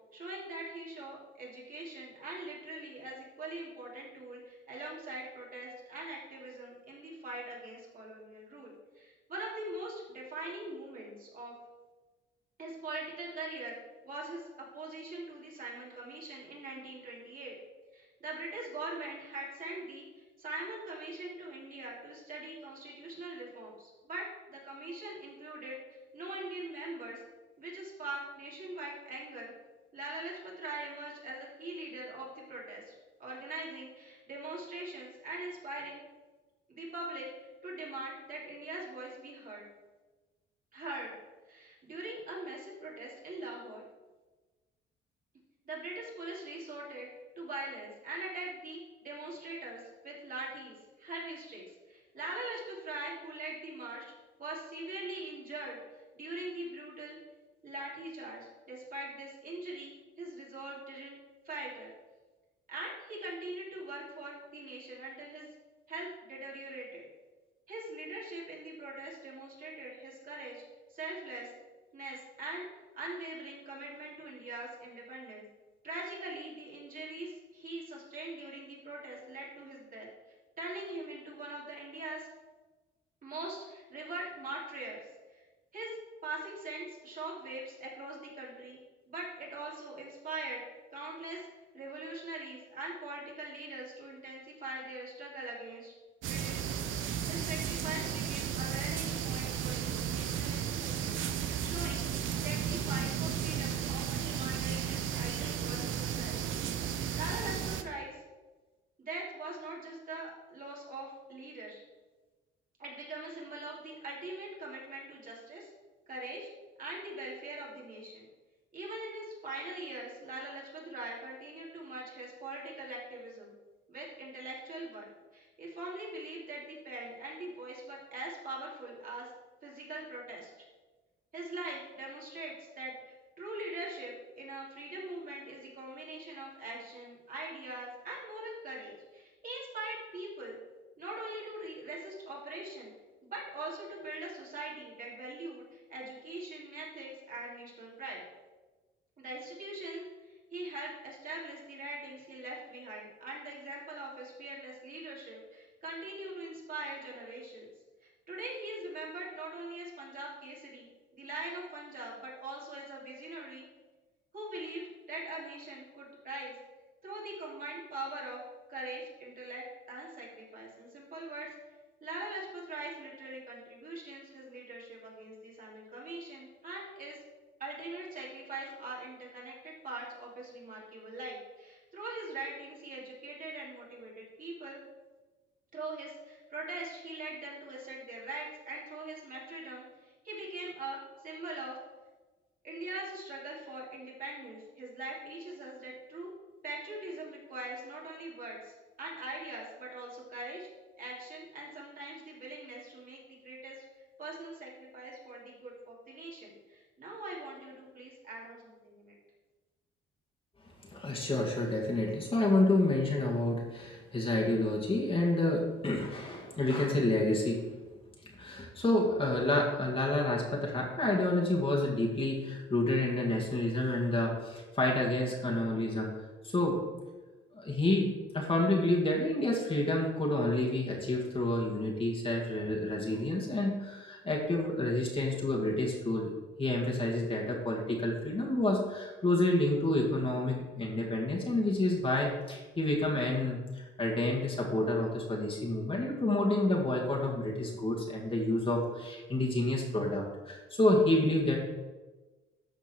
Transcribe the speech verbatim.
showing that he saw education and literacy as equally important tool alongside protest and activism in the fight against colonial rule. One of the most defining moments of his political career was his opposition to the Simon Commission in nineteen twenty-eight. The British government had sent the Simon Commission to India to study constitutional reforms, but the commission included no Indian members, which sparked nationwide anger. Lala Lajpat Rai emerged as a key leader of the protest, organizing demonstrations and inspiring the public to demand that India's voice be heard. heard. During a massive protest in Lahore, the British police resorted to violence and attacked the demonstrators with lathis, heavy sticks. Lala Lajpat Rai, who led the march, was severely injured during the brutal lathi charge. Despite this injury, his resolve didn't falter, and he continued to work for the nation until his health deteriorated. His leadership in the protest demonstrated his courage, selflessness, and unwavering commitment to India's independence. Tragically, the injuries he sustained during the protest led to his death, turning him into one of the India's most revered martyrs. His passing sent shockwaves across the country, but it also inspired countless revolutionaries and political leaders to intensify their struggle against British. His sacrifice became a rallying point for the nation, showing that the fight for freedom often demanded his silent was success. Lala Lajpat Rai's death was not just the loss of leader. It became a symbol of the ultimate commitment to justice, courage, and the welfare of the nation. Even in his final years, Lala Lajpat Rai continued to merge his political activism with intellectual work. He firmly believed that the pen and the voice were as powerful as physical protest. His life demonstrates that true leadership in a freedom movement is a combination of action, ideas, and moral courage. He inspired people not only to re- resist oppression but also to build a society that valued education, ethics, and national pride. The institution he helped establish, the writings he left behind, and the example of his fearless leadership continue to inspire generations. Today he is remembered not only as Punjab Kesari, the Lion of Punjab, but also as a visionary who believed that a nation could rise through the combined power of courage, intellect, and sacrifice. In simple words, Lala Lajpat Rai's literary contributions, his leadership against the Simon Commission, and his ultimate sacrifice are interconnected parts of his remarkable life. Through his writings, he educated and motivated people. Through his protest, he led them to assert their rights, and through his martyrdom, he became a symbol of India's struggle for independence. His life teaches us that true patriotism requires not only words and ideas but also courage, action, and sometimes the willingness to make the greatest personal sacrifice for the good of the nation. Now I want you to please add on something in it. Uh, sure, sure, definitely. So I want to mention about his ideology and uh, we can say legacy. So uh, La- uh, Lala Rajpat Rai ideology was deeply rooted in the nationalism and the fight against colonialism. So he firmly believed that India's freedom could only be achieved through a unity, self-resilience, and active resistance to a British rule. He emphasizes that the political freedom was closely linked to economic independence, and which is why he became an ardent supporter of the Swadeshi movement and promoting the boycott of British goods and the use of indigenous product. So he believed that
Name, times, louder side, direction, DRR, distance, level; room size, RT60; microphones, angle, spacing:
voice 1, 0.0-11.5 12.6-13.8 14.0-17.5 17.9-20.0 20.4-25.8 26.1-27.2 27.6-29.5 29.9-32.9 33.2-36.0 36.7-37.3 37.6-39.6 40.7-41.1 41.5-43.8 45.6-47.1 47.4-54.1 54.4-57.2 57.6-59.9 60.2-61.2 61.4-61.9 62.7-65.5 65.9-67.0 67.7-70.6 70.9-71.5 71.9-72.7 73.0-75.4 75.8-80.1 80.6-82.3 83.2-85.4 85.7-86.0 86.2-88.8 89.1-90.6 90.9-91.5 91.7-95.9 96.2-96.9 97.3-101.2 101.6-106.8 107.1-108.2 109.0-111.8 112.8-115.7 116.1-116.5 116.8-118.3 118.7-123.5 123.9-129.3 129.6-130.5 131.3-140.5 141.0-142.9 143.2-148.2 149.2-157.7 158.0-160.9 161.1-163.6 164.3-164.8 165.1-166.6 167.0-168.4 168.7-171.5 172.0-177.2 177.6-184.8 185.7-191.8 192.6-196.3 196.6-200.7 201.0-203.8 204.2-209.1, right 2 dB, 45° right, -4 dB, 3.2 m, -42 dB
sound 1, 96.2-107.8, right 9 dB, 80° right, 0.7 m, -34 dB
voice 2, 210.8-217.6 218.4-226.1 226.4-226.8 227.5-236.3 236.6-251.6, left 1 dB, 25° left, -2 dB, 2.1 m, -29 dB
13.0 x 4.5 x 4.5 m, 1.2 s
cardioid pair, 90°, 20 cm